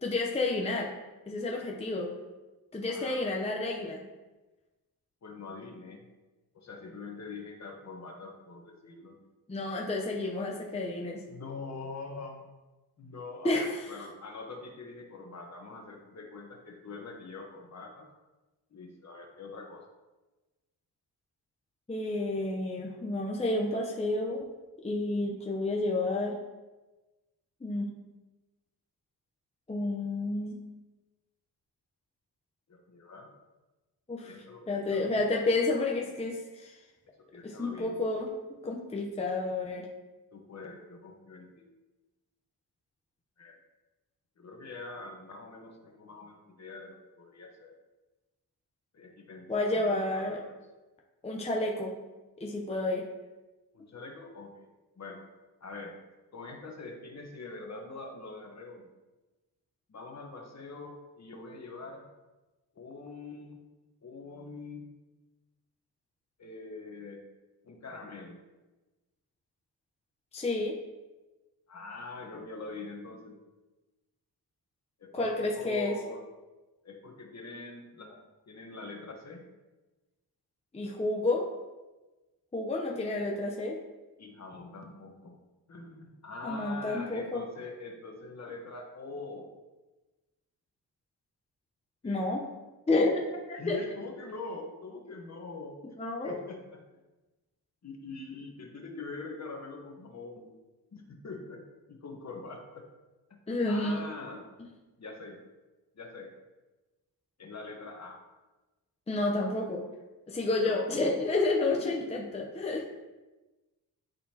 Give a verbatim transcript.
Tú tienes que adivinar, ese es el objetivo. Tú tienes que adivinar la regla. Pues no adiviné. O sea, simplemente dije que corbata, por decirlo. No, entonces seguimos hasta que adivines. No, no. Bueno, anoto aquí que dije corbata. Vamos a hacer de cuenta que tú eres la que lleva corbata. Listo, a ver, ¿qué otra cosa? Eh, vamos a ir a un paseo y yo voy a llevar mm, un... ¿Llevar? Uf, espérate, espérate, pienso porque es que es, es un poco complicado, a ver. Tú puedes, yo confío en ti. Yo creo que ya más o menos tengo más o menos idea de lo que podría ser. Estoy aquí pensando. Voy a llevar un chaleco y si puedo ir. ¿Un chaleco? Ok. Bueno, a ver, con esta se define si de verdad lo, lo agarré o no. Vamos al paseo y yo voy a llevar un, un, eh, un caramelo. Sí. Ah, creo que ya lo adiviné entonces. ¿Cuál crees que es? Es porque tienen la, tienen la letra C. ¿Y jugo? ¿Jugo no tiene la letra C? Y jamón tampoco. Ah, jamón tampoco. Entonces, entonces la letra O. No. ¿Cómo que no? ¿Cómo que no? No. ¿Y, y, ¿Y qué tiene que ver el caramelo con jamón? Y con corbata. Mm. Ah, ya sé, ya sé. Es la letra A. No, tampoco. Sigo yo. Desde el ocho intento.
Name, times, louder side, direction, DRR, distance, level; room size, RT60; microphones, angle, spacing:
voice 1, 0.0-0.9 1.3-2.1 2.7-4.0 9.5-11.2 13.4-13.9 21.9-24.5 24.8-26.4 27.6-27.9 29.7-30.6 34.1-34.3 34.7-36.8 37.4-38.3 38.6-39.9 49.5-50.4 51.2-51.9 52.4-53.1 70.3-70.8 75.1-75.9 80.7-81.5 82.5-83.8 86.4-87.4 92.0-92.5 92.9-93.2 93.5-93.8 96.0-96.4 103.5-104.0 109.1-109.8 110.3-112.8, left 2 dB, 15° left, -1 dB, 0.7 m, -30 dB
voice 2, 2.8-3.2 5.2-6.1 6.5-9.1 11.3-12.4 13.0-18.1 18.7-19.8 32.7-33.3 34.2-35.2 37.2-38.0 40.3-41.7 43.4-43.6 44.4-47.7 48.9-50.4 53.7-54.7 55.0-55.2 55.6-56.0 56.3-58.9 59.9-62.1 62.7-63.6 64.0-64.9 66.4-67.2 67.6-68.4 71.7-73.4 75.0-76.2 76.8-78.2 78.5-79.4 84.2-85.4 85.7-89.5 92.0-92.3 93.6-96.8 97.8-100.5 100.9-101.6 101.9-102.9 103.3-103.4 103.7-104.5 105.0-105.4 105.9-106.3 107.4-108.2 110.6-111.0 111.6-111.9, left 3 dB, 40° left, 2 dB, 1.2 m, -44 dB
11.5 x 4.2 x 2.9 m, 1.1 s
cardioid pair, 105°, 41 cm